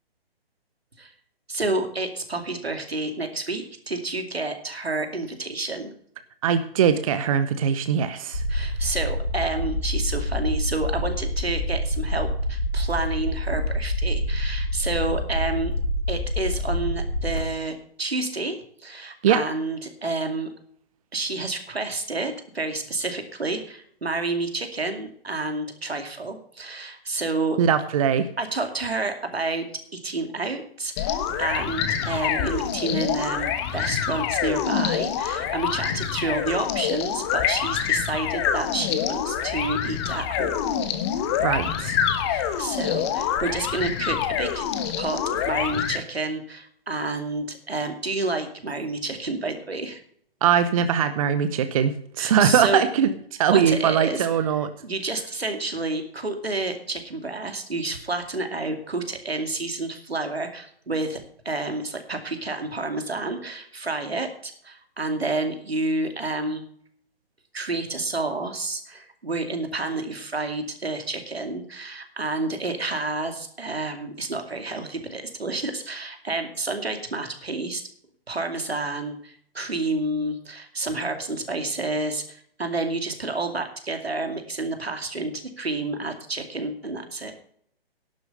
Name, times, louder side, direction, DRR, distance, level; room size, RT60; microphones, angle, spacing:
voice 1, 1.5-5.9 8.5-15.7 16.1-20.5 21.1-27.6 28.4-40.7 42.1-44.6 45.0-50.0 52.2-52.8 53.5-54.3 54.8-66.6 67.5-77.8 78.3-87.3, right 2 dB, 80° right, 6 dB, 2.5 m, -29 dB
voice 2, 6.4-8.4 19.2-19.4 27.6-28.3 41.4-42.0 50.4-53.1 53.4-54.7, right 8 dB, 35° right, 11 dB, 0.8 m, -21 dB
sound 1, 8.3-17.4, left 1 dB, 80° left, 4.7 m, -26 dB
sound 2, 31.0-46.0, left 9 dB, 25° left, 1.2 m, -26 dB
11.5 x 8.0 x 6.7 m, 0.62 s
figure-of-eight pair, 130°, 30 cm